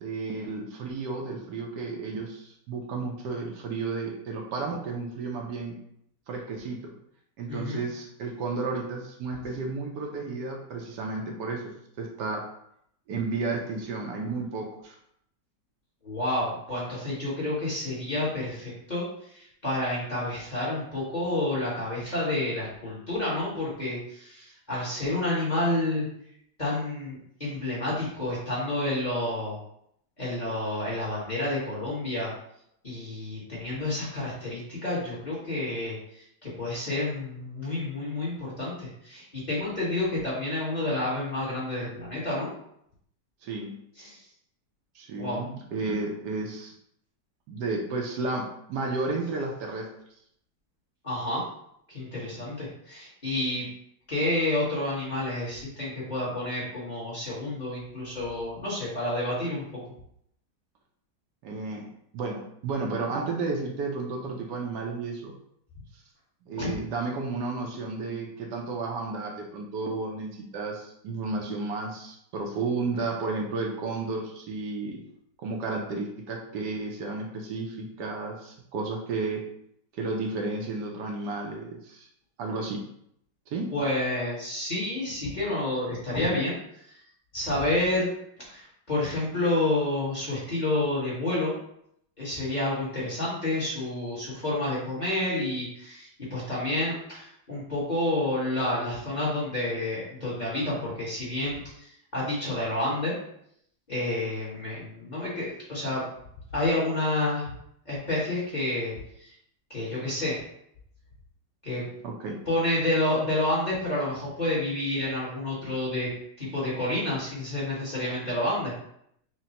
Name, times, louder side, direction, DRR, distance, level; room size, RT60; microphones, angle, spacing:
voice 1, 0.0-5.8 6.3-6.9 7.4-11.7 12.0-12.4 13.1-15.0 43.4-43.8 44.9-46.7 47.5-49.9 61.4-61.9 62.1-65.3 66.5-75.0 75.4-79.4 79.9-82.1 82.4-82.8 83.5-83.7 112.0-112.4, right 3 dB, 75° right, 1 dB, 1.2 m, -32 dB
voice 2, 7.5-7.8 16.0-19.0 19.3-26.1 26.6-29.6 30.2-32.3 32.8-42.5 44.0-44.2 45.2-45.4 51.0-51.4 51.9-53.7 54.1-59.9 66.6-66.7 83.7-86.6 87.3-88.1 88.5-91.5 92.2-103.1 103.9-106.0 106.5-107.5 107.9-108.9 109.2-109.3 109.7-110.4 111.6-111.8 112.5-116.1 116.4-118.7, left 1 dB, 30° left, -8 dB, 1.2 m, -29 dB
6.2 x 2.2 x 2.8 m, 0.72 s
omnidirectional pair, 1.9 m